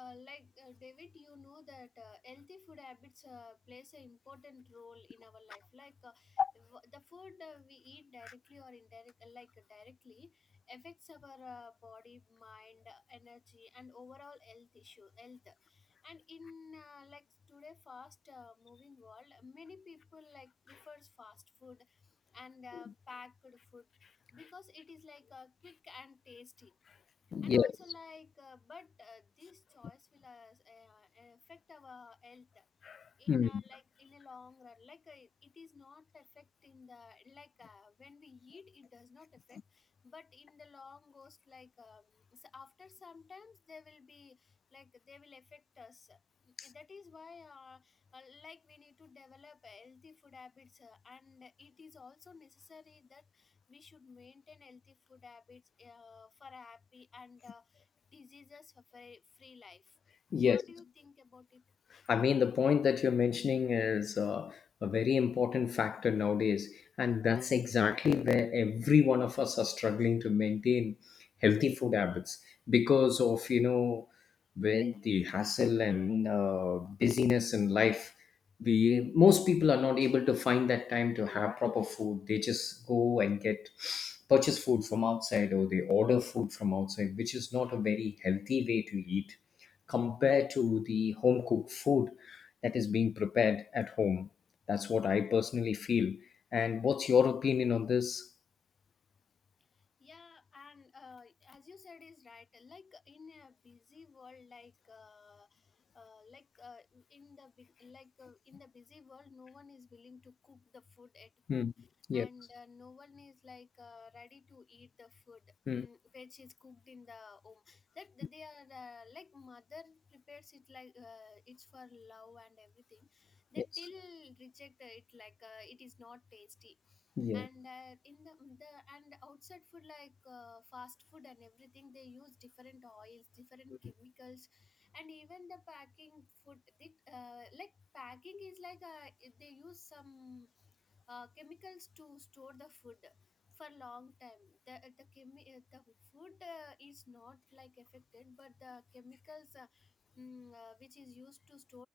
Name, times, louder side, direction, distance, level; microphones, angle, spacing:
voice 1, 0.0-10.4 10.7-21.9 22.3-23.9 24.3-26.7 27.4-32.6 33.2-44.4 44.7-46.2 46.5-57.8 58.1-59.8 60.4-61.6 100.0-105.5 105.9-111.7 112.1-115.4 115.8-127.0 127.3-140.5 141.1-143.1 143.6-145.8 146.1-149.9 150.2-151.9, left 5 dB, 35° left, 8.0 m, -54 dB
voice 2, 27.3-27.7 32.8-33.0 33.3-33.6 46.6-46.7 60.3-60.6 62.1-70.9 71.4-72.4 72.7-74.0 74.6-78.1 78.6-89.3 89.9-94.3 94.7-96.2 96.5-98.3 111.5-111.7 112.1-112.3 115.7-115.9 123.6-123.7 127.2-127.5, left 7 dB, 50° left, 1.1 m, -29 dB
cardioid pair, 90°, 0 cm